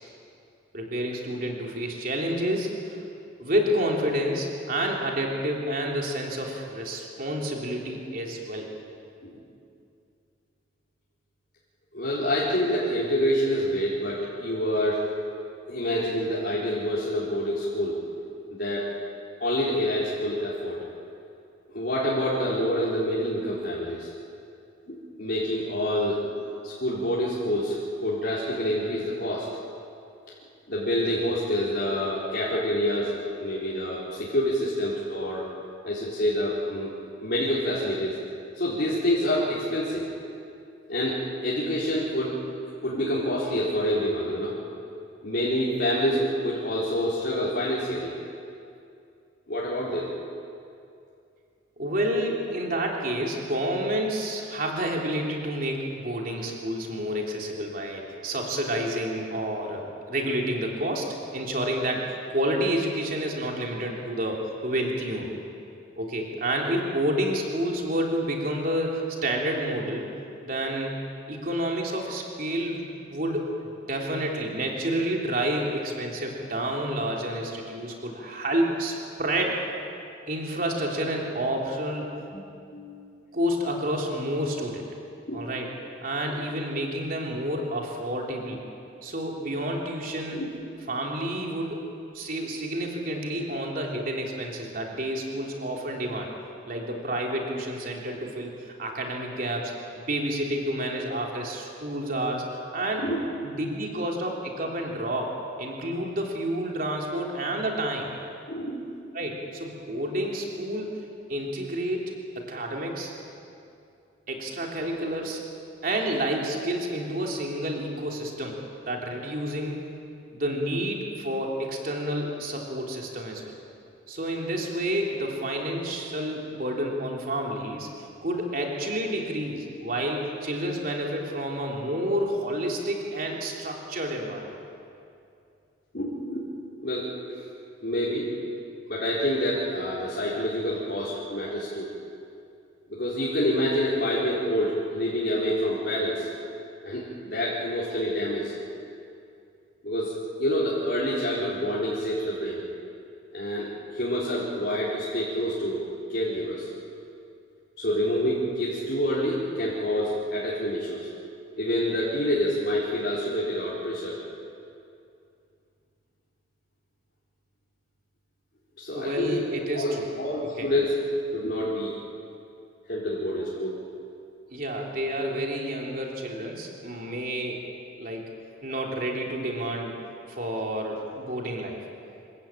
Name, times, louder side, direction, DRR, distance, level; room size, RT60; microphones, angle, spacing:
voice 1, 0.7-2.7 3.4-8.7 51.8-65.4 66.0-70.1 70.4-71.0 71.3-79.6 80.3-82.1 83.3-84.9 85.3-85.7 86.0-88.6 89.0-90.4 90.9-91.8 92.1-96.3 96.7-98.5 98.8-103.1 103.4-105.3 105.6-108.1 109.1-110.9 111.3-112.0 112.4-113.1 114.3-115.4 115.8-118.6 118.8-119.8 120.3-123.5 124.1-127.9 128.2-134.5 168.9-170.1 170.6-170.7 174.5-177.6 178.0-178.3 178.6-180.0 180.4-181.8, right 1 dB, 50° right, 0 dB, 3.4 m, -29 dB
voice 2, 11.9-15.0 15.7-18.0 18.5-18.9 19.4-20.8 21.7-24.1 24.9-26.3 26.6-29.5 30.7-35.5 35.8-36.9 37.2-38.2 38.6-40.0 40.9-42.4 42.8-44.6 45.2-48.1 49.5-50.1 82.3-82.4 82.7-83.1 85.3-85.4 90.3-90.5 103.0-103.2 108.5-108.8 135.9-136.4 136.8-137.4 137.8-138.3 138.9-141.9 142.9-146.3 146.8-148.6 149.8-152.6 153.3-155.8 156.1-156.7 157.8-161.1 161.6-164.2 168.8-169.5 169.7-171.0 171.3-172.0 172.9-173.7, equal, 60° left, -7 dB, 4.0 m, -27 dB
27.0 x 15.0 x 8.9 m, 2.5 s
head